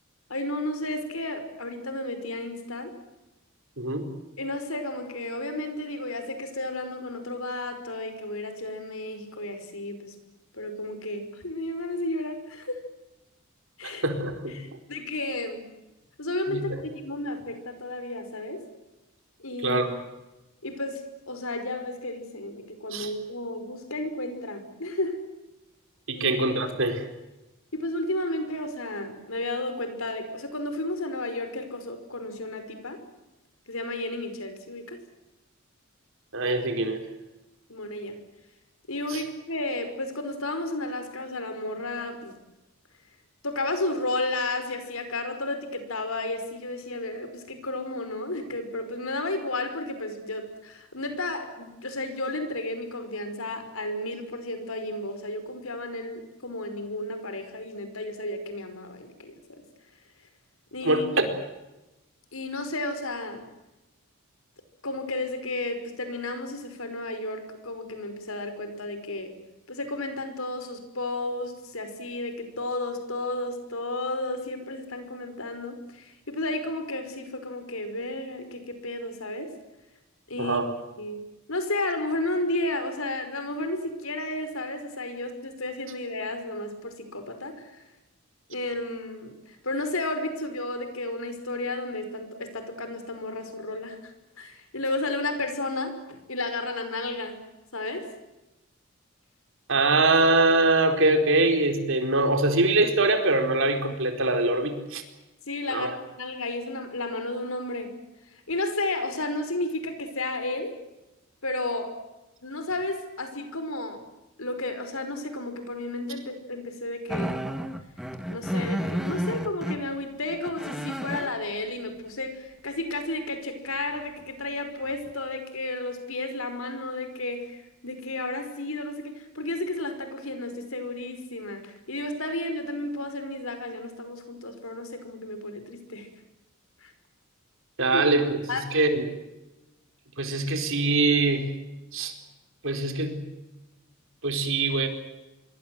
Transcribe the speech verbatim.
Ay, no, no sé, es que ahorita me metí a Insta Ujú. y no sé, como que obviamente digo, ya sé que estoy hablando con otro vato y que voy a ir a Ciudad de México y así, pues, pero como que, ay, me dio ganas de llorar. De que, pues obviamente el físico me afecta todavía, ¿sabes? Y, Claro, y pues, o sea, ya ves que dicen de que cuando uno busca, encuentra. ¿y qué encontraste? Y pues últimamente, o sea, me había dado cuenta de, o sea, cuando fuimos a Nueva York, él coso- conoció una tipa que se llama Jenny Michelle, ¿sí ubicas? Ah, ya sé quién es. Simón, ella. Y ubico que, pues cuando estábamos en Alaska, o sea, la morra, pues, tocaba sus rolas y así, a cada rato la etiquetaba y así, yo decía, "Verga, pues qué cromo, ¿no?" De que, pero pues me daba igual porque pues yo, neta, o sea, yo le entregué mi confianza al mil por ciento a Jimbo, o sea, yo confiaba en él como en ninguna pareja y neta yo sabía que me amaba y me quería, ¿sabes? Bueno, Y, y no sé, o sea, como que desde que pues, terminamos y se fue a Nueva York, como que me empecé a dar cuenta de que pues se comentan todos sus posts y así, de que todos, todos, todos siempre se están comentando. Y pues ahí como que sí fue como que ver qué qué pedo, ¿sabes? Y, ajá. y no sé, a lo mejor no un día, o sea, a lo mejor ni siquiera es, ¿sabes? O sea, yo estoy haciendo ideas nomás por psicópata. Em, pero no sé, Orbit subió de que una historia donde está, está tocando esta morra su rola. Y luego sale una persona y le agarra la nalga, ¿sabes? Ah, ok, ok. Este, no, o sea, sí vi la historia, pero no la vi completa, la del Orbit. Sí, le agarra Ah, la nalga y es una- la mano de un hombre. Y no sé, o sea, no significa que sea él, pero no sabes así como lo que, o sea, no sé, como que por mi mente empe- empecé de que, no sé, no sé, como que me agüité como si sí fuera la de él y me puse casi casi de que a checar, de que qué traía puesto, de que los pies, la mano, de que, de que habrá sido, no sé qué, porque yo sé que se la está cogiendo, estoy segurísima. Y digo, está bien, yo también puedo hacer mis dagas, ya no estamos juntos, pero no sé, como que me pone triste. dale, pues es que, pues es que sí, pues es que, pues sí, güey.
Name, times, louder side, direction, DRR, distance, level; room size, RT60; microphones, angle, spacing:
voice 1, 0.3-2.9 4.4-10.2 10.5-12.8 13.8-14.0 14.5-15.6 16.2-18.6 19.4-19.8 20.6-25.2 26.1-26.3 27.7-33.0 33.7-35.0 37.7-38.2 38.9-42.4 43.4-59.6 60.7-61.1 62.3-63.5 64.8-69.4 69.7-79.5 80.3-80.6 81.0-81.2 81.5-87.8 88.5-97.4 97.7-98.1 105.5-107.9 108.3-110.8 111.4-111.9 112.4-114.0 114.4-117.4 118.3-136.1 136.8-136.9 137.9-138.1 138.5-138.7, left 2 dB, 75° left, 8 dB, 5.3 m, -32 dB
voice 2, 3.8-4.1 13.8-14.6 16.5-16.6 19.6-19.9 22.9-23.1 26.1-27.0 36.3-37.0 39.1-39.2 60.8-61.3 80.4-80.7 99.7-105.0 105.7-105.9 137.8-138.2 138.7-139.0 140.2-141.5 141.9-142.1 142.6-143.2 144.2-144.9, right 2 dB, 65° right, 6 dB, 4.5 m, -23 dB
sound 1, 117.1-119.8 120.3-121.3 124.2-124.3 124.8-125.1, equal, ahead, 1.7 m, -31 dB
26.5 x 23.0 x 7.8 m, 1.0 s
head